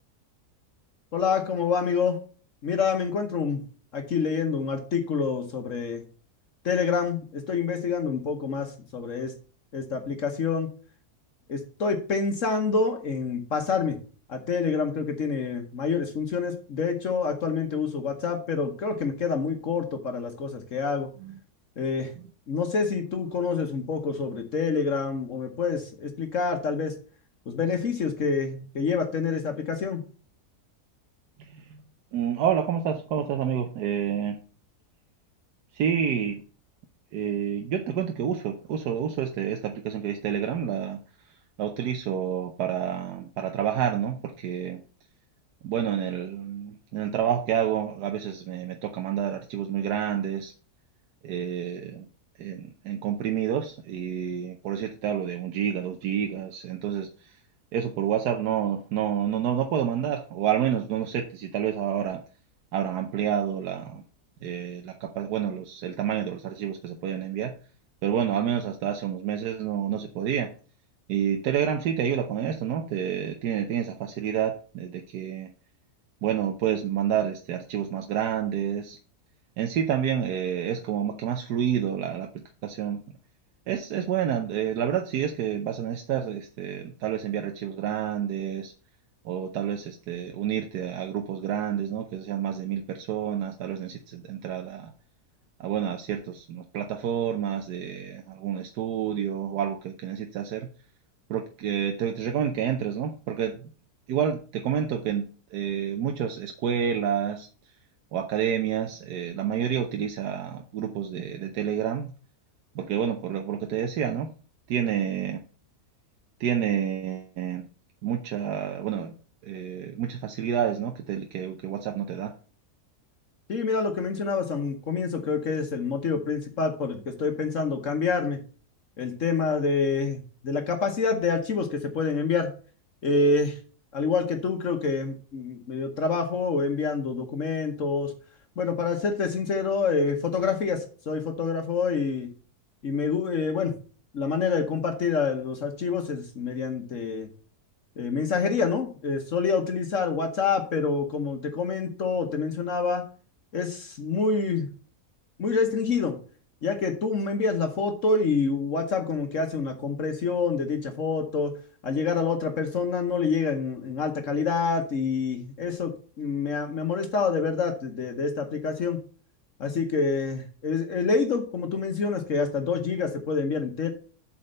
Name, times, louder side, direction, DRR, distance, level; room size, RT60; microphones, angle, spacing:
voice 1, 1.1-2.2 2.6-3.6 3.9-6.0 6.6-9.3 9.7-10.7 11.5-14.0 14.3-21.1 21.8-22.1 22.5-26.9 27.5-30.0 123.5-128.4 129.0-132.5 133.0-133.6 133.9-138.1 138.6-142.3 142.8-143.7 144.1-147.3 148.0-153.0 153.5-154.7 155.4-156.2 156.6-161.5 161.8-169.0 169.6-173.9, left 5 dB, 55° left, 5 dB, 1.3 m, -27 dB
voice 2, 31.4-31.8 32.1-34.4 35.7-36.4 37.1-41.0 41.6-44.8 45.6-50.5 51.2-52.1 52.4-57.4 57.7-62.2 62.7-64.0 64.4-67.5 68.0-70.5 71.1-75.5 76.2-79.0 79.6-83.0 83.7-88.7 89.2-94.9 95.6-100.7 101.3-103.7 104.1-107.5 108.1-112.1 112.7-114.3 114.7-115.4 116.4-117.7 118.0-119.1 119.4-122.3, right 9 dB, 90° right, 5 dB, 1.3 m, -29 dB
8.0 x 4.4 x 6.5 m, 0.40 s
omnidirectional pair, 1.7 m